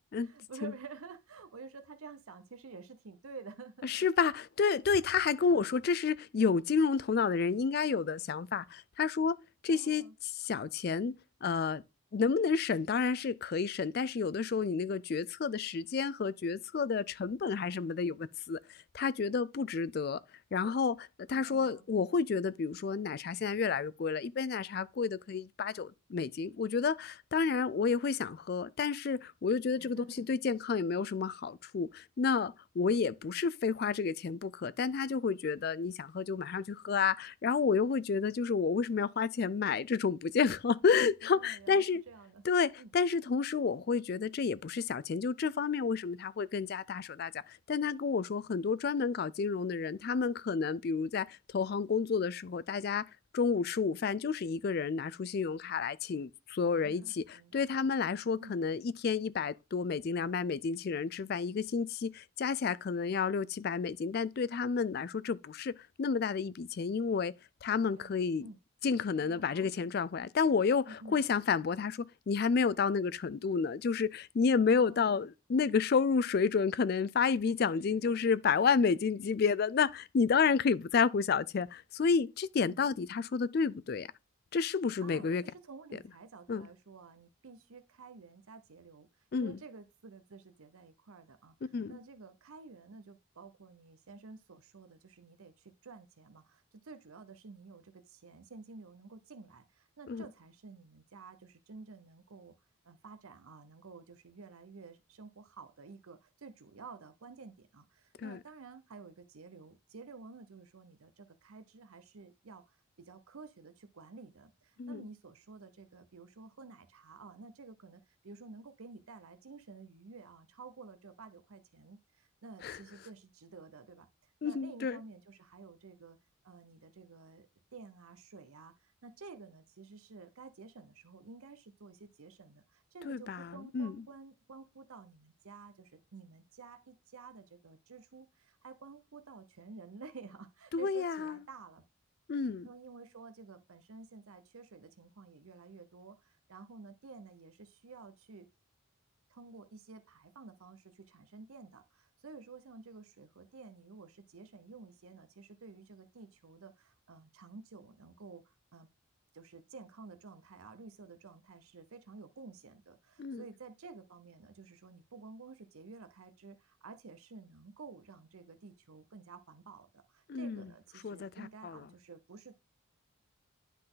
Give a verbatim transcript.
嗯，不是不是，我就说他这样想其实也是挺对的。是吧？对对，他还跟我说这是有金融头脑的人应该有的想法。他说这些嗯。小钱，呃，能不能省当然是可以省，但是有的时候你那个决策的时间和决策的成本还什么的有个词，他觉得不值得。然后他嗯。说我会觉得比如说奶茶现在越来越贵了，一杯奶茶贵的可以八九美金，我觉得当然我也会想喝，但是我又觉得这个东西对健康也没有什么好处，那我也不是非花这个钱不可。但他就会觉得你想喝就马上去喝啊，然后我又会觉得就是我为什么要花钱买这种不健康哦，原来是但是这样的。对，但是同时我会觉得这也不是小钱，就这方面为什么他会更加大手大脚。但他跟我说很多专门搞金融的人，他们可能比如在投行工作的时候，大家中午吃午饭就是一个人拿出信用卡来请所有人一起，嗯。对他们来说可能一天一百多美金，两百美金请人吃饭，一个星期加起来可能要六七百美金，但对他们来说这不是那么大的一笔钱，因为他们可以嗯。尽可能地把这个钱赚回来。但我又会想反驳他说你还没有到那个程度呢，就是你也没有到那个收入水准，可能发一笔奖金就是百万美金级别的，那你当然可以不在乎小钱。所以这点到底他说的对不对呀？这是不是每个哦，月该其实从理点的？财角度嗯。来说啊，你必须开源加节流，因为嗯。这个四个字是结在一块儿的啊。嗯。那这个开源呢，就包括你先生所说的，就是你得去赚钱嘛，就最主要的是你有这个钱，现金流能够进来，那这嗯。才是你们家就是真正能够，呃，发展啊，能够就是越来越生活好的一个最主要的关键点啊。那对。当然还有一个节流，节流呢，就是说你的这个开支还是要比较科学地去管理的。那么嗯。你所说的这个比如说喝奶茶啊，那这个可能比如说能够给你带来精神的愉悦啊，超过了这八九块钱，那其实这是值得的，对吧？那嗯，另一方对。面就是还有这个，呃，你的这个电啊、水啊，那这个呢，其实是该节省的时候应该是做一些节省的。这个就不对吧？光光嗯。关关乎到你们家，就是你们家一家的这个支出，还关乎到全人类啊，这说起来对呀。大了。嗯。那因为说这个本身现在缺水的情况也越来越多，然后呢，电呢也是需要去通过一些排放的方式去产生电的。所以说像这个水和电，你如果是节省用一些呢，其实对于这个地球的，呃，长久能够，呃，就是健康的状态啊，绿色的状态是非常有贡献的。所以嗯。在这个方面呢，就是说你不光光是节约了开支，而且是能够让这个地球更加环保的。这个嗯，呢，其实说得应该啊，太好了。就是不是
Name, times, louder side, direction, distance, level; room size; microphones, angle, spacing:
voice 1, 0.2-4.0 5.5-5.6 9.7-10.1 21.3-21.8 29.8-30.2 41.2-42.4 42.8-42.9 56.6-57.7 58.4-58.6 68.0-68.1 68.4-68.6 69.2-69.6 70.9-71.2 74.8-75.1 77.6-78.2 82.6-82.8 85.0-102.5 102.8-126.2 126.4-127.5 127.7-141.8 142.6-148.5 149.3-158.9 159.3-172.5, right 4 dB, 85° right, 0.7 m, -51 dB
voice 2, 3.8-9.4 9.6-11.1 11.4-11.8 12.1-20.2 20.5-42.0 42.5-53.1 53.3-67.3 67.6-68.5 68.8-84.1 84.5-85.4 86.5-86.7 89.3-89.6 91.7-92.0 100.1-100.3 108.2-108.4 114.8-115.0 122.6-122.8 124.4-125.0 133.1-134.0 140.7-141.4 142.3-142.7 163.2-163.4 170.3-170.7 171.0-171.8, left 5 dB, 45° left, 0.3 m, -30 dB
9.9 x 4.1 x 3.8 m
head